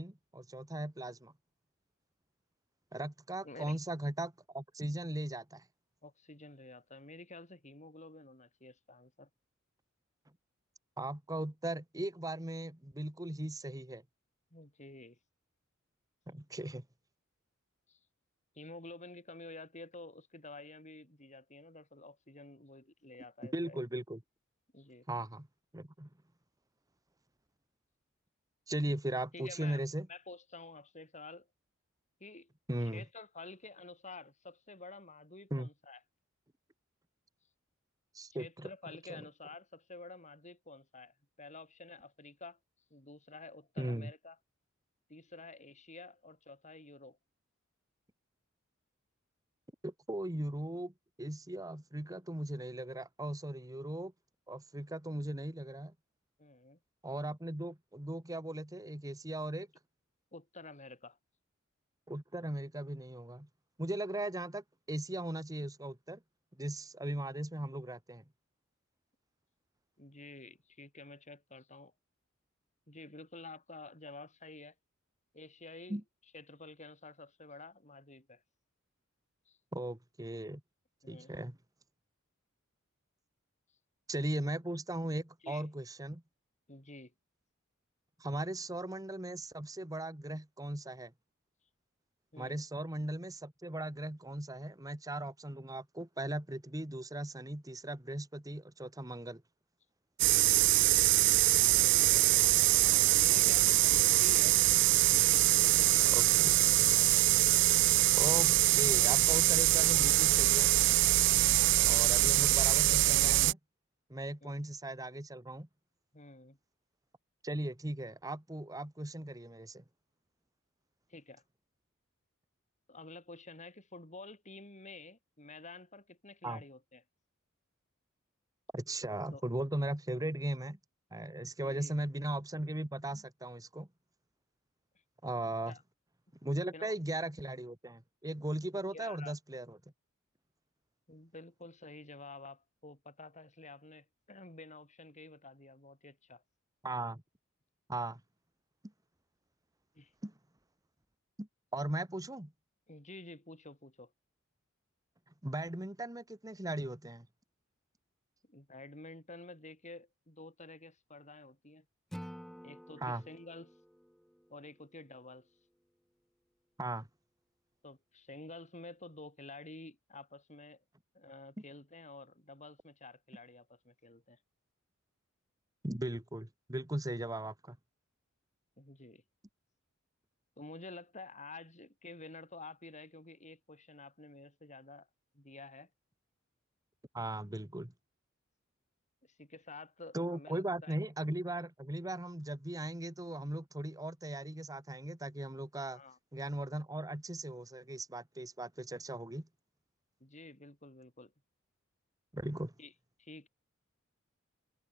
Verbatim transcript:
और चौथा है प्लाज्मा। रक्त का मेरे कौन सा घटक ऑक्सीजन ले जाता है? ऑक्सीजन ले जाता है, मेरे ख्याल से हीमोग्लोबिन होना चाहिए इसका आंसर। आपका उत्तर एक बार में बिल्कुल ही सही है। जी, ओके, हीमोग्लोबिन की कमी हो जाती है तो उसकी दवाइयां भी दी जाती है ना, दरअसल ऑक्सीजन वो ले जाता है इससे। बिल्कुल बिल्कुल, जी हाँ हाँ बिल्कुल। चलिए फिर आप ठीक है, पूछिए मैं मेरे से। मैं पूछता हूँ आपसे एक सवाल कि हम्म क्षेत्रफल के अनुसार सबसे बड़ा महाद्वीप हम्म, कौन सा है? क्षेत्रफल क्षेत्रफल के के अनुसार सबसे बड़ा महाद्वीप कौन सा है? पहला ऑप्शन है अफ्रीका, दूसरा है उत्तर हम्म अमेरिका, तीसरा है एशिया और चौथा है यूरोप। देखो, यूरोप, एशिया, अफ्रीका तो मुझे नहीं लग रहा। ओ सॉरी, यूरोप, अफ्रीका तो मुझे नहीं लग रहा है। हम्म और आपने दो दो क्या बोले थे? एक एशिया और एक उत्तर अमेरिका। उत्तर अमेरिका भी नहीं होगा। मुझे लग रहा है जहां तक एशिया होना चाहिए उसका उत्तर, जिस अभी महादेश में हम लोग रहते हैं। जी ठीक है, मैं चेक करता हूँ। जी बिल्कुल, आपका जवाब सही है। एशियाई क्षेत्रफल के अनुसार सबसे बड़ा महाद्वीप है। ओके, ठीक हम्म है। चलिए मैं पूछता हूँ एक जी और क्वेश्चन। जी हमारे सौर मंडल में सबसे बड़ा ग्रह कौन सा है? हमारे हम्म सौर मंडल में सबसे बड़ा ग्रह कौन सा है? मैं चार ऑप्शन दूंगा आपको। पहला पृथ्वी, दूसरा शनि, तीसरा बृहस्पति और चौथा मंगल। ओके, आपका उत्तर एक बार में बिल्कुल सही है। और अभी हम लोग बराबर से चल रहे हैं। मैं एक पॉइंट से शायद आगे चल रहा हूँ। हम्म चलिए ठीक है, आप आप क्वेश्चन करिए मेरे से। ठीक है, तो अगला क्वेश्चन है कि फुटबॉल टीम में मैदान पर कितने हाँ, खिलाड़ी होते हैं? अच्छा, तो फुटबॉल तो मेरा फेवरेट गेम है। अ, इसके वजह से जी मैं बिना ऑप्शन के भी बता सकता हूँ इसको। आ, अच्छा, मुझे लगता बिना है ग्यारह खिलाड़ी होते हैं। एक गोलकीपर होता है और ग्यारह दस प्लेयर होते हैं। बिल्कुल सही जवाब। आपको पता था इसलिए आपने बिना ऑप्शन के ही बता दिया, बहुत ही अच्छा। हाँ हाँ। और मैं पूछूं, जी जी पूछो पूछो। बैडमिंटन में कितने खिलाड़ी होते हैं? बैडमिंटन में देखिए दो तरह की स्पर्धाएं होती हैं, एक तो होती है हाँ सिंगल्स और एक होती है डबल्स। हाँ तो सिंगल्स में तो दो खिलाड़ी आपस में अ, खेलते हैं और डबल्स में चार खिलाड़ी आपस में खेलते हैं। बिल्कुल बिल्कुल सही जवाब आपका। जी, तो मुझे लगता है आज के विनर तो आप ही रहे, क्योंकि एक क्वेश्चन आपने मेरे से ज्यादा दिया है। हाँ बिल्कुल। इसी के साथ तो हमें कोई बात लगता है, नहीं, अगली बार अगली बार हम जब भी आएंगे तो हम लोग थोड़ी और तैयारी के साथ आएंगे, ताकि हम लोग का हाँ ज्ञानवर्धन और अच्छे से हो सके। इस बात पे इस बात पे चर्चा होगी। जी बिल्कुल बिल्कुल। बिल्कुल। ठीक ठीक।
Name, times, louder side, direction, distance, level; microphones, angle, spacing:
voice 1, 0.0-1.3 2.9-5.6 11.0-14.0 16.3-16.8 23.5-24.2 25.1-25.5 25.7-26.1 28.7-30.1 32.7-33.0 35.5-35.7 38.1-38.7 39.1-39.2 43.8-44.1 49.8-50.9 51.2-54.1 54.5-55.9 57.0-59.7 62.1-63.5 63.8-66.2 66.6-68.2 75.9-76.0 79.7-80.6 81.1-81.6 84.1-86.2 88.2-91.1 92.4-99.4 106.2-106.5 108.2-110.7 111.8-113.6 114.1-115.7 117.4-119.8 126.4-126.6 128.7-130.8 131.1-133.9 135.2-135.7 136.4-139.8 146.8-147.2 147.9-148.2 150.2-150.3 151.4-151.5 151.7-152.5 155.4-157.3 163.0-163.2 166.8-167.1 175.8-177.8 187.1-187.9 190.1-196.0 196.3-199.5 202.3-202.7, right 1 dB, 15° right, 1.5 m, -38 dB
voice 2, 3.4-3.8 6.0-9.3 14.5-15.2 17.9-18.0 18.6-23.8 24.7-25.1 29.3-29.8 30.1-31.5 32.2-32.5 32.8-36.0 38.4-42.6 42.9-44.4 45.1-47.2 56.4-56.8 60.3-61.2 70.0-71.9 72.9-74.7 75.3-76.0 76.3-78.4 79.5-79.6 81.0-81.3 85.4-85.6 86.7-87.1 92.3-92.6 102.0-102.4 103.1-104.6 105.1-106.8 111.3-111.7 114.4-114.5 116.1-116.6 121.1-121.4 122.9-127.0 129.3-129.4 131.6-131.9 135.7-135.8 136.7-136.9 138.9-139.3 141.1-146.4 149.9-150.1 152.9-154.1 158.5-161.8 162.6-163.7 164.5-165.5 167.8-170.8 171.1-174.4 178.8-179.2 180.6-185.1 185.3-185.9 189.2-190.9 195.9-196.2 200.2-201.3 202.8-202.9 203.2-203.5, left 3 dB, 35° left, 6.3 m, -50 dB
sound 1, 100.2-113.5, right 17 dB, 60° right, 0.4 m, -24 dB
Acoustic guitar / Strum, 162.1-165.3, equal, ahead, 3.1 m, -50 dB
head